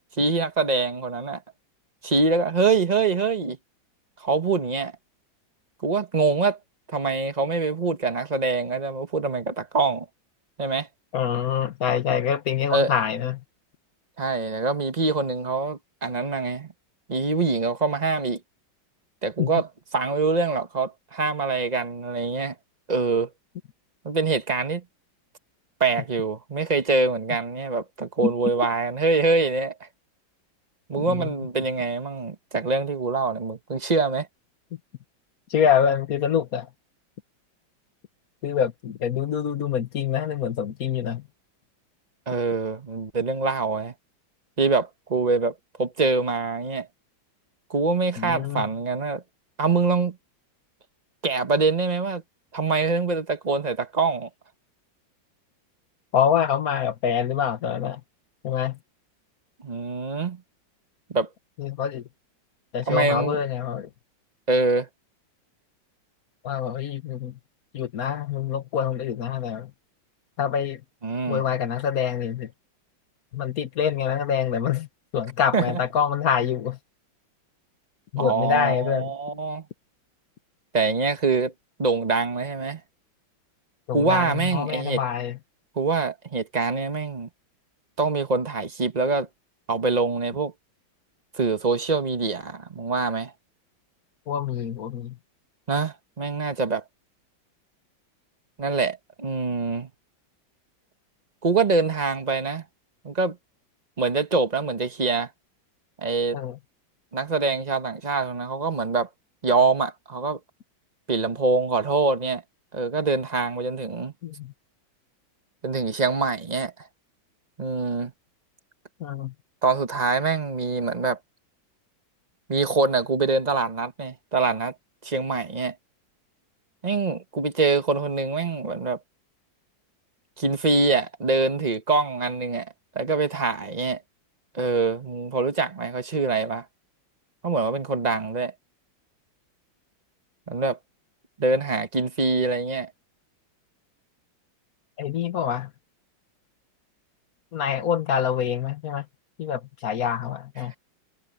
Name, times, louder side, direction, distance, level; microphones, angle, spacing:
voice 1, 0.2-1.4 2.0-3.6 4.2-4.9 5.8-6.6 6.9-10.0 10.6-10.9 12.7-12.9 14.2-16.7 17.1-18.4 19.2-19.7 19.9-22.5 22.9-23.3 24.0-24.8 25.8-29.9 30.9-34.3 42.3-43.9 44.6-46.9 47.7-49.2 49.6-50.2 51.2-52.2 52.5-54.3 59.6-60.4 61.1-61.3 62.9-63.4 64.5-64.9 71.0-71.4 75.5-75.8 78.2-79.6 80.7-81.5 81.8-82.8 83.9-85.0 85.8-87.3 88.0-89.3 89.7-90.5 91.4-93.3 95.7-96.8 98.6-99.9 101.4-102.6 103.0-103.4 104.0-105.3 106.0-106.4 107.1-109.1 109.4-110.4 111.1-112.4 112.7-114.1 115.6-116.7 117.6-118.1 119.6-121.2 122.5-124.7 125.0-125.7 126.8-129.0 130.4-134.0 134.5-136.6 137.4-138.5 140.5-140.8 141.4-142.9, right 4 dB, 30° right, 0.9 m, -24 dB
voice 2, 11.1-13.4 19.4-19.5 28.2-28.3 31.0-31.3 35.5-36.7 38.4-41.2 48.2-48.7 56.1-58.0 58.4-58.8 61.6-62.0 62.7-63.9 66.4-67.4 67.7-69.7 70.4-70.8 71.3-72.5 73.3-74.9 75.1-76.8 78.1-79.1 83.9-85.4 94.3-95.2 106.3-106.6 114.2-114.5 119.0-119.3 145.0-145.7 147.5-149.1 149.4-150.7, left 8 dB, 55° left, 1.4 m, -25 dB
omnidirectional pair, 2.1 m